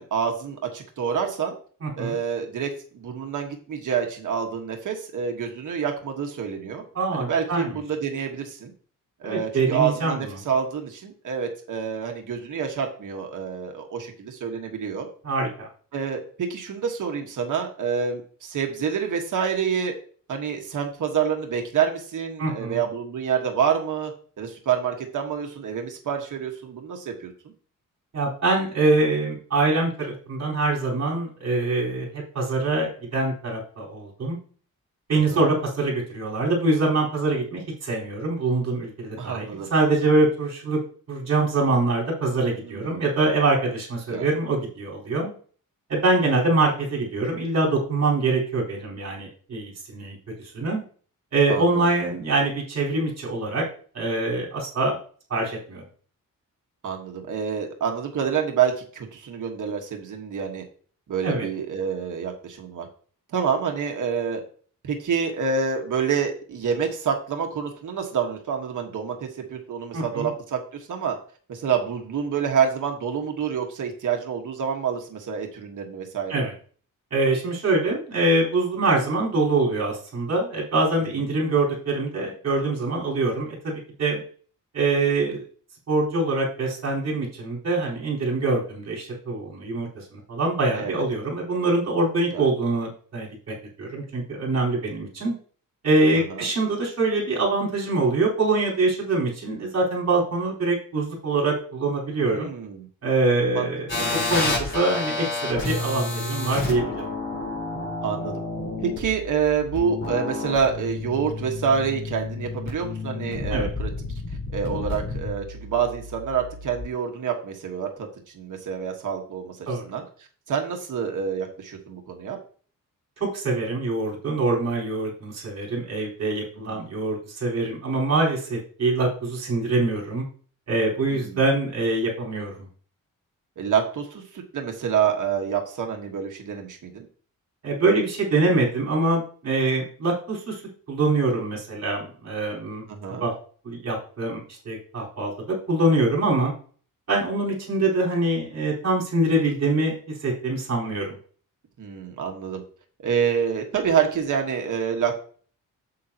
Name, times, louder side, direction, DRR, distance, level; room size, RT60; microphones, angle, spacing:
voice 1, 0.0-1.5 2.0-6.8 7.1-8.7 9.2-15.1 15.9-19.9 20.3-24.1 24.4-27.3 35.3-35.5 39.2-39.7 42.6-43.0 44.1-44.2 51.5-51.9 56.8-60.6 61.1-62.9 63.3-64.4 64.8-70.6 70.9-71.2 71.5-76.4 90.7-91.0 92.3-92.5 96.1-96.5 102.3-102.9 103.5-103.7 103.9-104.1 108.0-108.4 108.8-113.9 114.5-118.1 118.3-120.0 120.5-122.4 126.7-126.9 131.1-131.4 133.6-137.1 142.9-143.3 151.8-152.6 153.0-155.2, right 7 dB, 70° right, 2 dB, 1.5 m, -27 dB
voice 2, 1.8-2.2 6.9-7.8 9.2-10.3 15.2-15.7 22.4-22.8 28.1-34.4 35.1-40.8 41.1-45.3 45.9-50.8 51.3-53.6 53.9-55.0 55.3-55.8 61.2-61.5 69.9-70.3 76.3-76.5 77.1-84.2 84.7-85.4 85.9-95.3 95.8-102.5 103.0-107.0 113.5-113.7 119.7-119.8 123.2-130.2 130.7-132.7 137.6-140.6 140.9-142.9 143.2-143.3 143.6-144.4 144.6-146.5 147.1-151.1, right 2 dB, 50° right, -3 dB, 4.2 m, -24 dB
sound 1, 103.9-116.8, left 2 dB, 35° left, 4.1 m, -30 dB
8.4 x 7.8 x 2.9 m, 0.43 s
wide cardioid pair, 175°, 33 cm